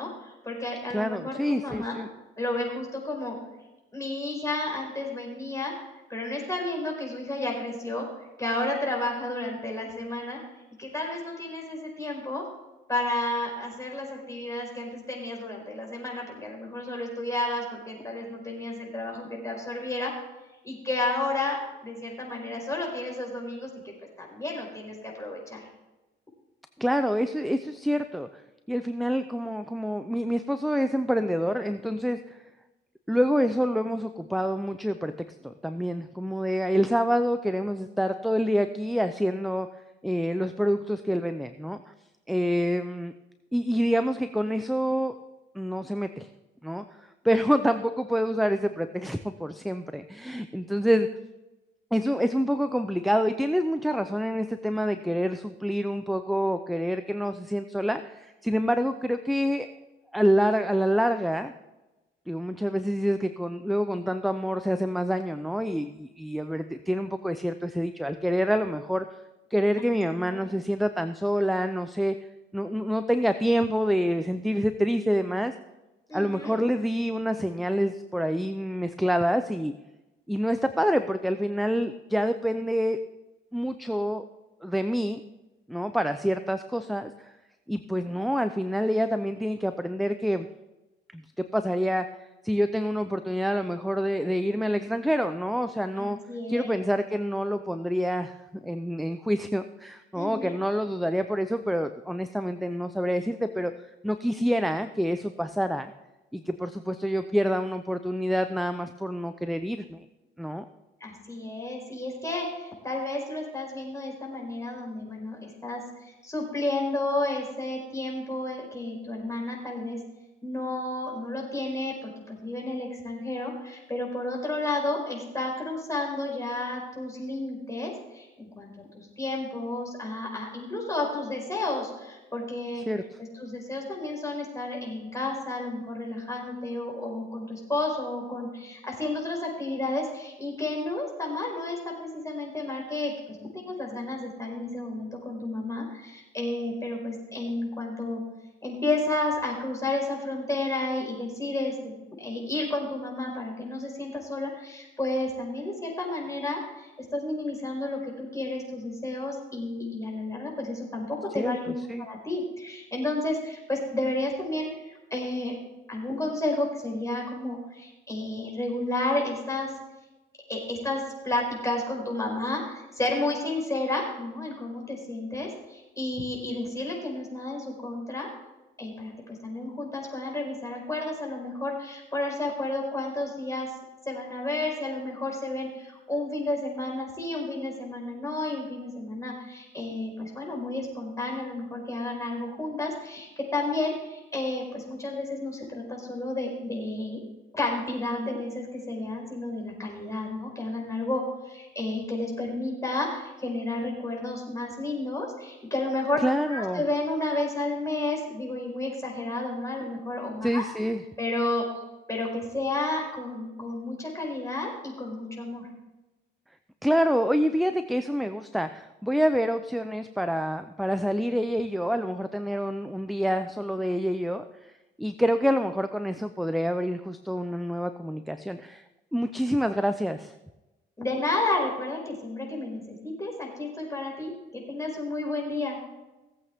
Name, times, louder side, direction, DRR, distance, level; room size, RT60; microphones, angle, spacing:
voice 1, 0.0-2.0 2.4-3.4 3.9-8.1 8.4-10.4 10.8-12.4 12.9-20.1 20.6-23.7 24.2-25.7 69.8-70.4 76.1-76.6 96.0-96.8 100.1-100.6 111.0-120.0 120.4-132.8 133.3-148.2 148.6-161.7 162.0-165.5 165.9-169.7 170.5-178.3 178.8-183.7 184.0-197.2 197.5-210.6 211.2-211.6 212.1-215.7 231.0-235.8, left 2 dB, 15° left, 0 dB, 4.7 m, -31 dB
voice 2, 0.9-2.1 26.8-28.3 28.7-32.2 33.1-35.1 35.4-39.7 40.0-41.8 42.3-43.1 43.5-45.1 45.5-46.3 46.6-46.8 47.2-51.1 51.9-59.7 60.1-61.5 62.3-69.1 69.5-72.1 72.5-75.5 76.1-79.7 80.3-83.0 83.5-84.2 84.6-85.2 85.7-87.3 87.7-90.5 91.1-91.2 91.5-92.0 92.4-96.2 96.5-98.3 98.6-103.7 104.0-105.9 106.3-110.0 110.4-110.6 132.9-133.0 161.3-162.0 206.2-206.8 210.4-211.0 216.8-224.7 225.0-228.8 229.1-230.3, equal, ahead, 9 dB, 0.5 m, -27 dB
17.0 x 8.3 x 3.6 m, 1.0 s
cardioid pair, 90°, 20 cm